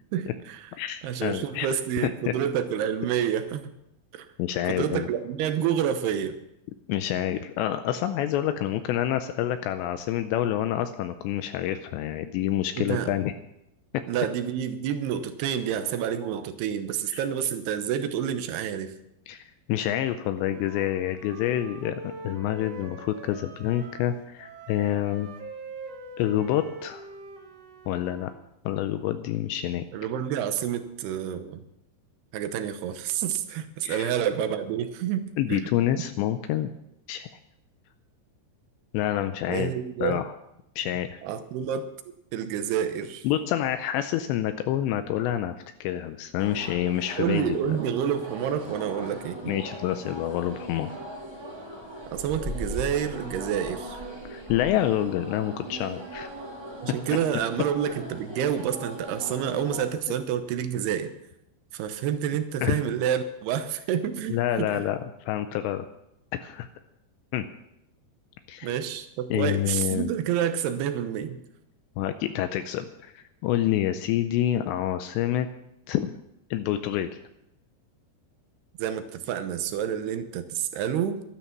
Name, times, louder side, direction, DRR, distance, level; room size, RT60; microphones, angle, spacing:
voice 1, 0.1-0.7 1.0-3.7 4.1-4.3 4.6-6.4 12.8-13.2 14.1-19.0 29.9-31.6 32.3-35.7 39.5-40.2 41.2-41.9 42.3-43.3 47.2-49.5 52.1-54.0 56.8-61.1 61.7-64.8 68.6-71.4 78.8-81.2, right 9 dB, 75° right, 9 dB, 2.8 m, -28 dB
voice 2, 0.8-1.7 2.3-2.4 4.4-5.1 6.9-13.3 17.1-17.2 19.3-25.3 26.2-27.1 27.9-28.3 28.7-29.9 33.8-34.1 35.4-36.7 37.1-37.3 38.9-39.7 40.0-40.3 40.8-41.2 43.2-47.6 49.5-50.9 54.3-56.3 62.6-62.8 64.3-65.0 65.3-65.9 66.3-66.7 67.3-67.5 68.5-68.7 69.3-70.1 72.0-75.5 75.9-76.1 76.5-77.2, left 12 dB, 80° left, 9 dB, 2.8 m, -27 dB
Wind instrument woodwind instrument, 20.3-24.1 24.4-28.4, right 2 dB, 50° right, 1.9 m, -43 dB
sound 1, 46.4-59.9, equal, 10° right, 1.1 m, -39 dB
12.5 x 12.5 x 6.0 m, 0.83 s
omnidirectional pair, 5.2 m